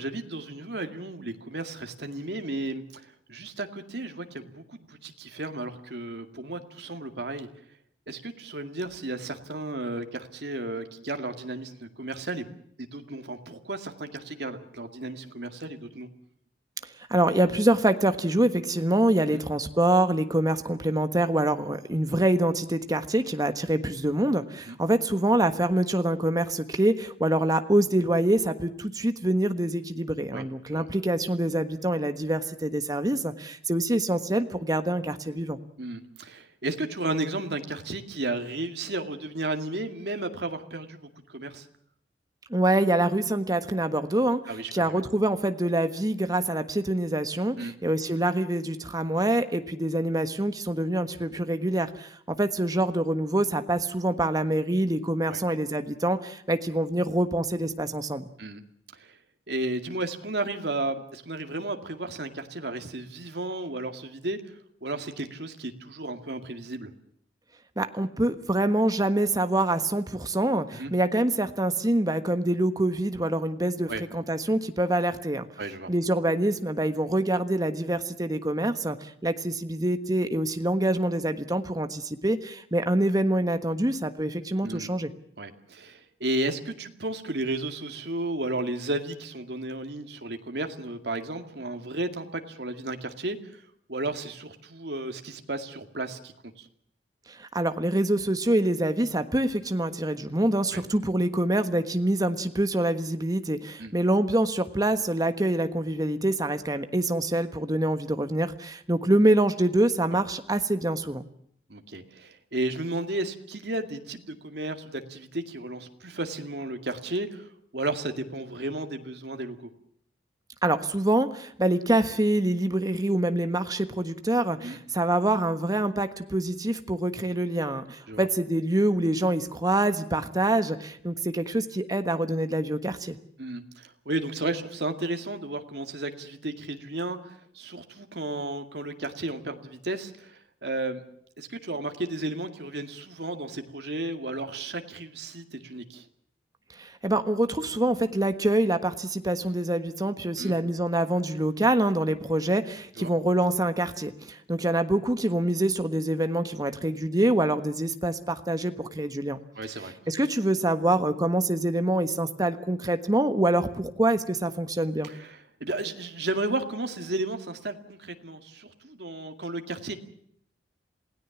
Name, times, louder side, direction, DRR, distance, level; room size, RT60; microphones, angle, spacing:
voice 1, 0.0-7.5 8.1-12.5 12.9-16.1 19.3-19.4 24.6-24.8 30.3-30.9 35.8-41.7 44.5-45.0 47.6-47.7 55.3-55.4 58.4-58.6 58.9-59.2 59.5-64.4 64.8-66.9 70.7-70.9 73.9-74.0 75.6-75.9 84.6-84.9 85.4-93.6 93.9-96.7 100.7-100.8 103.8-103.9 110.1-110.2 111.7-119.7 124.6-124.8 128.1-128.3 133.4-141.0 141.4-146.0 150.4-150.6 153.0-153.1 159.6-159.9 165.0-169.9, right 2 dB, 65° right, 6 dB, 2.2 m, -33 dB
voice 2, 17.1-35.6 42.5-44.4 44.7-58.3 67.8-75.5 75.9-85.1 97.3-111.2 120.6-133.2 146.8-159.4 160.1-165.1, right 1 dB, 20° right, 9 dB, 1.3 m, -25 dB
28.0 x 17.0 x 7.2 m, 0.66 s
head